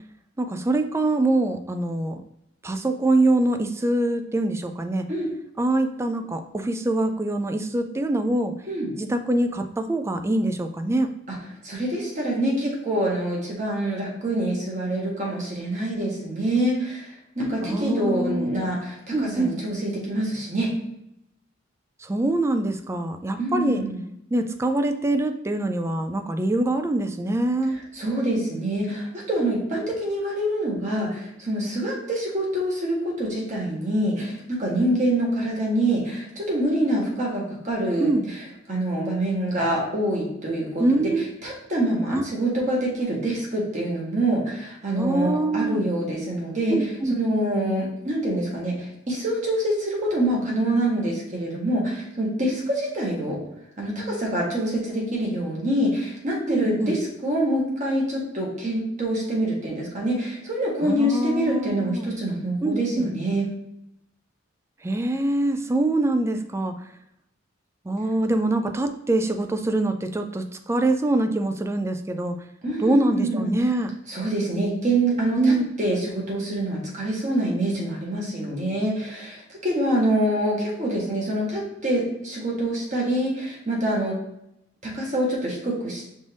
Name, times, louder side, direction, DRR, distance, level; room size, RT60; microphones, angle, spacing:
voice 1, 0.4-2.2 2.6-5.1 5.6-8.5 8.9-11.1 17.6-18.7 19.1-19.5 22.0-23.8 24.3-27.8 38.0-38.3 40.8-41.2 42.1-42.2 44.9-45.8 46.7-47.1 56.5-57.0 60.8-62.1 62.6-63.2 64.8-66.7 67.9-72.4 72.8-73.9 75.3-75.6, right 2 dB, 15° right, 7 dB, 0.3 m, -24 dB
voice 2, 11.6-20.7 23.4-24.0 28.0-38.1 38.7-41.1 41.4-46.8 47.1-53.4 53.8-63.4 72.6-73.5 74.1-84.2 84.8-86.0, right 1 dB, 40° right, -3 dB, 1.4 m, -25 dB
5.3 x 2.6 x 3.4 m, 0.81 s
head